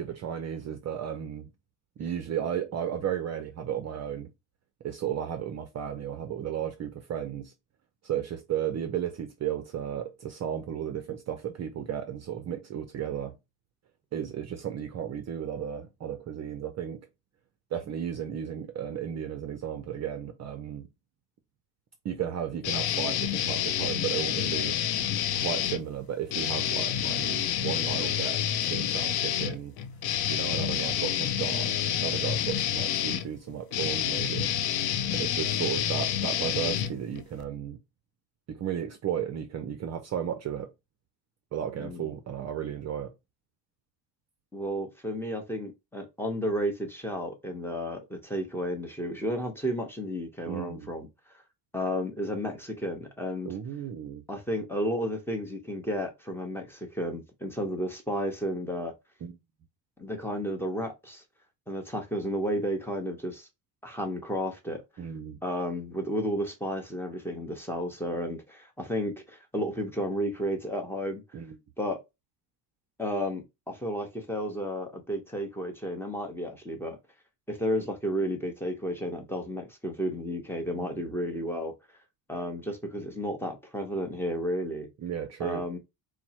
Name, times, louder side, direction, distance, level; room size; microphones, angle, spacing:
voice 1, 0.0-1.5 2.0-4.3 4.8-7.5 8.0-13.4 14.1-17.1 17.7-20.9 22.0-24.8 25.4-29.8 30.3-34.5 35.1-37.8 38.5-40.7 41.5-43.1 50.5-50.9 53.5-54.2 59.2-59.3 65.0-65.4 71.3-71.6 80.8-80.9 85.0-85.6, right 9 dB, 35° right, 0.5 m, -34 dB
sound 1, 22.6-25.8 26.3-37.4, left 10 dB, 55° left, 0.6 m, -28 dB
voice 2, 41.8-42.1 44.5-51.1 51.3-51.4 51.7-53.5 54.3-58.9 60.0-61.2 61.7-63.5 63.8-64.8 65.4-71.2 71.8-72.0 73.0-77.0 77.5-81.7 82.3-84.9 85.4-85.8, equal, 5° left, 0.9 m, -32 dB
4.4 x 2.1 x 4.2 m
cardioid pair, 130°, 47 cm